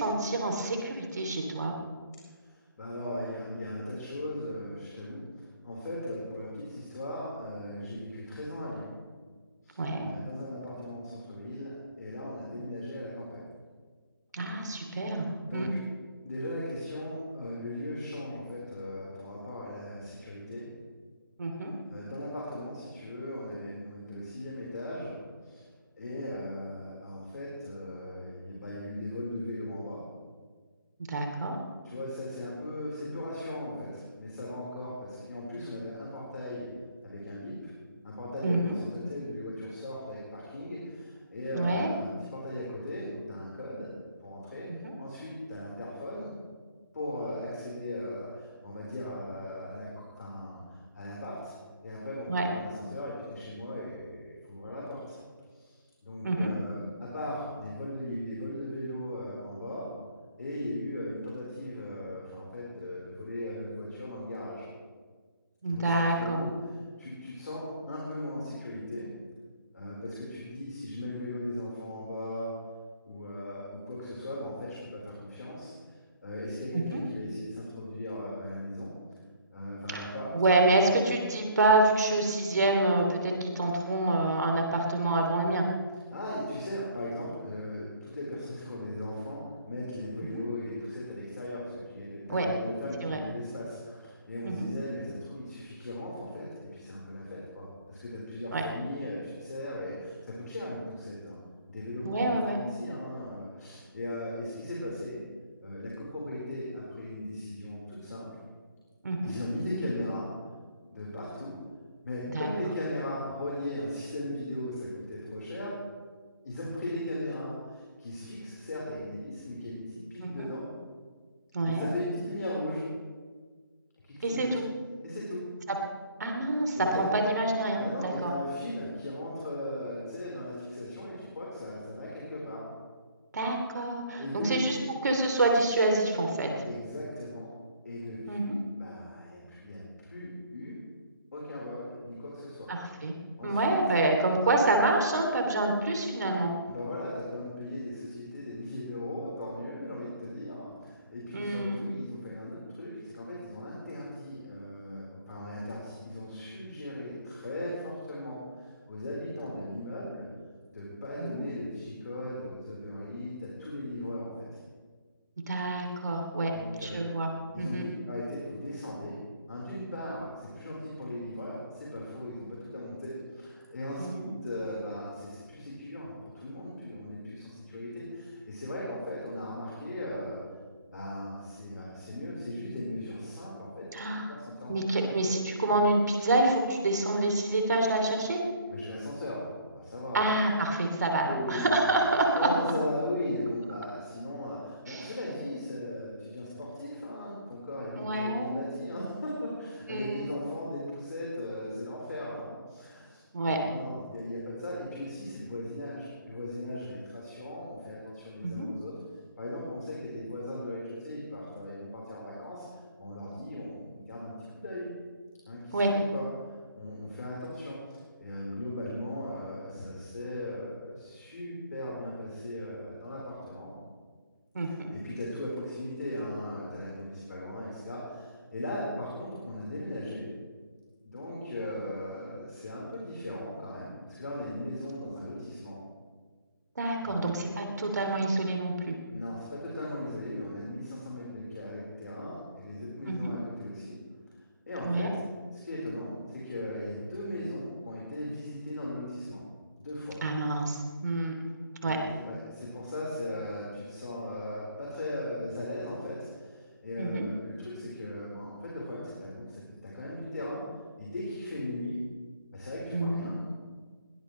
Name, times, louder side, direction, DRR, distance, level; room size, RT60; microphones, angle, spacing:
voice 1, 0.0-1.7 9.8-10.1 14.3-15.7 21.4-21.7 31.1-31.6 38.4-38.8 41.5-41.9 44.7-44.9 52.3-52.5 56.2-56.5 65.6-66.4 76.7-76.8 79.9-80.1 80.3-85.6 90.3-90.4 92.3-92.5 93.0-93.2 94.4-94.7 98.5-98.6 102.0-102.6 109.0-109.3 112.3-112.5 120.2-120.5 121.5-121.9 124.2-124.6 126.2-128.3 133.3-134.8 135.0-136.5 138.3-138.6 142.7-143.2 143.4-146.5 151.3-151.8 161.2-161.5 165.5-166.5 166.8-167.3 167.6-167.8 174.0-174.3 183.9-184.3 184.7-188.4 190.1-192.5 194.9-195.1 198.0-198.6 199.9-200.3 203.3-203.6 208.4-208.7 215.7-215.9 224.5-224.9 236.8-239.0 243.1-243.3 244.8-245.1 250.2-251.3 251.8-252.0 257.0-257.2 262.9-263.3, right 2 dB, 50° right, 3 dB, 2.8 m, -27 dB
voice 2, 2.4-8.9 9.6-13.5 14.7-14.8 15.4-15.8 16.2-20.7 21.9-25.2 25.4-25.6 26.0-30.0 31.8-36.7 37.0-37.7 38.0-43.9 44.2-44.7 45.0-46.3 46.9-51.5 51.8-55.2 55.5-59.9 60.4-64.6 65.6-66.5 67.0-69.1 69.7-72.5 73.1-75.7 76.2-78.9 79.5-80.3 86.1-101.4 101.7-105.2 105.6-108.3 109.2-110.3 110.9-111.6 112.0-115.8 116.4-120.7 121.6-122.9 124.0-124.6 125.0-125.5 126.7-127.1 127.8-132.7 134.2-134.8 136.6-137.5 137.8-140.8 141.3-142.7 143.4-143.8 146.7-160.3 160.7-164.5 166.5-167.1 167.5-169.2 169.5-174.0 174.4-180.4 180.9-184.8 185.0-185.1 188.7-190.3 191.2-192.0 192.3-208.9 209.4-212.7 213.0-214.9 215.5-216.3 216.7-223.7 224.6-230.3 231.0-235.8 237.0-237.3 239.1-244.0 244.7-245.1 245.5-249.4 249.8-250.2 251.8-260.6 261.0-262.0 262.5-263.4, left 1 dB, 50° left, -4 dB, 4.4 m, -38 dB
21.0 x 18.5 x 3.2 m, 1.5 s
figure-of-eight pair, 160°, 12 cm